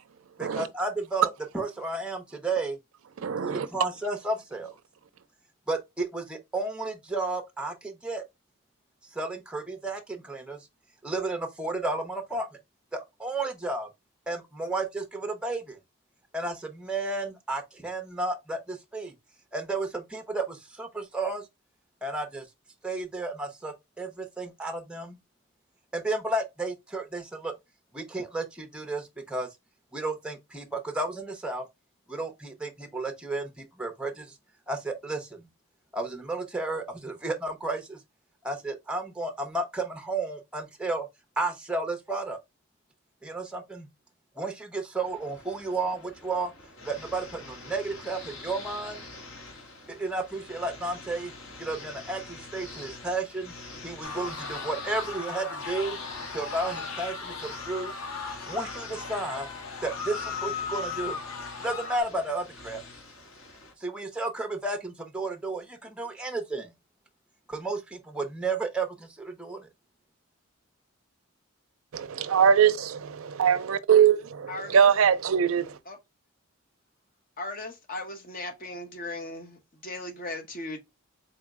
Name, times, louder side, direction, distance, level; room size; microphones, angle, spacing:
voice 1, 0.4-1.3 1.5-2.8 3.4-4.7 5.7-8.2 9.1-10.6 11.0-12.5 12.9-13.9 14.3-15.8 16.3-19.1 19.5-21.4 22.0-22.4 22.8-25.2 25.9-27.5 27.9-29.5 29.9-31.6 32.1-34.3 34.7-35.5 35.9-38.0 38.4-41.1 41.4-42.4 43.2-43.9 44.4-46.5 46.8-49.1 49.9-51.3 51.6-53.5 53.8-56.0 56.3-57.9 58.5-59.5 59.8-61.2 61.6-62.8 63.8-66.7 67.5-69.7, right 2 dB, 5° right, 0.5 m, -32 dB
voice 2, 3.2-3.7 71.9-75.8, right 8 dB, 75° right, 0.4 m, -22 dB
sound 1, 45.0-63.7, left 3 dB, 65° left, 1.1 m, -44 dB
sound 2, 54.0-62.0, left 5 dB, 90° left, 0.7 m, -37 dB
voice 3, 74.5-74.9 75.9-76.0 77.4-80.8, left 2 dB, 40° left, 0.8 m, -37 dB
4.0 x 2.1 x 3.5 m
head